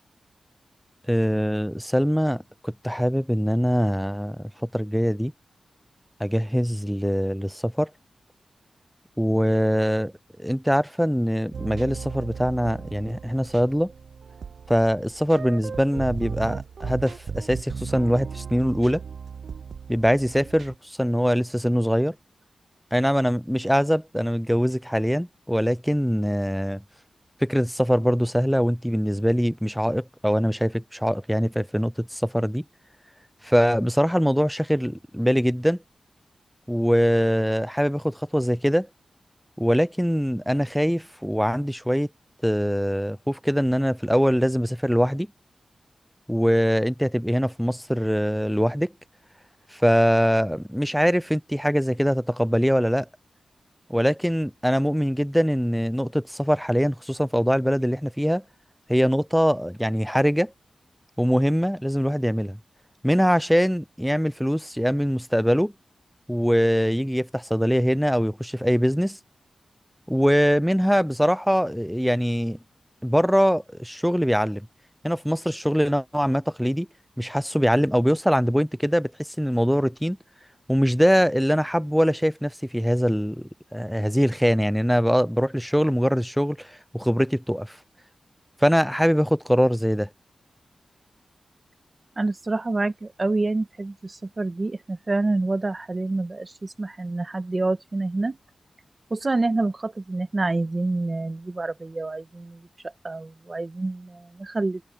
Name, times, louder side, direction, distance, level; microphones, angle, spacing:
voice 1, 1.1-5.3 6.2-7.9 9.2-10.1 10.4-13.9 14.7-19.0 19.9-22.2 22.9-26.8 27.4-32.6 33.4-35.8 36.7-38.9 39.6-42.1 42.4-45.3 46.3-48.9 49.7-53.1 53.9-58.4 58.9-60.5 61.2-62.6 63.0-65.7 66.3-69.2 70.1-72.6 73.0-74.7 75.0-76.9 77.2-80.2 80.7-87.8 88.6-90.1, equal, ahead, 0.5 m, -23 dB
sound 1, 11.5-20.8, right 6 dB, 75° right, 0.6 m, -36 dB
voice 2, 92.2-98.4 99.1-104.8, right 2 dB, 30° right, 1.6 m, -27 dB
wide cardioid pair, 85°, 0 cm